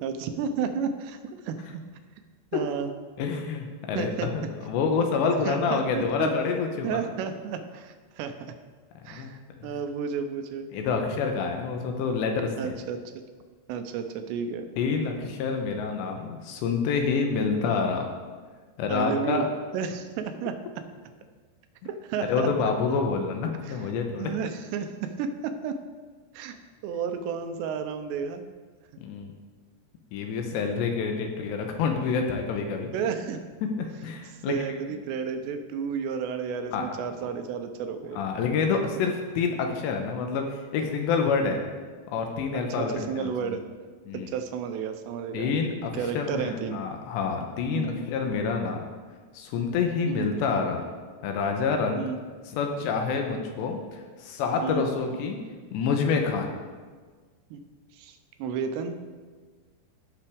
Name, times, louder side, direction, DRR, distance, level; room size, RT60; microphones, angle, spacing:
voice 1, 0.0-1.2 1.4-1.8 2.5-2.9 4.0-4.3 5.5-6.3 6.8-8.3 9.1-10.7 12.6-13.0 13.7-14.7 18.9-19.5 19.7-20.5 21.9-22.7 23.6-23.9 24.2-25.7 26.3-26.6 26.8-28.5 32.9-33.4 34.4-38.2 42.5-43.6 44.1-45.6 45.9-46.8 47.7-48.0 50.1-50.3 52.0-52.2 52.8-52.9 53.6-53.7 54.6-54.9 57.5-57.6 57.9-59.0, right 6 dB, 80° right, 7 dB, 2.8 m, -32 dB
voice 2, 3.2-7.0 9.1-9.3 10.7-12.7 14.8-18.1 18.8-19.5 22.3-24.3 29.0-29.3 30.1-32.9 33.6-35.0 36.7-36.9 38.2-41.6 42.1-43.6 44.1-44.3 45.3-48.8 49.3-50.9 51.2-52.0 52.5-55.4 55.7-56.5, left 5 dB, 85° left, 3 dB, 3.0 m, -27 dB
16.0 x 5.9 x 3.5 m, 1.5 s
omnidirectional pair, 5.2 m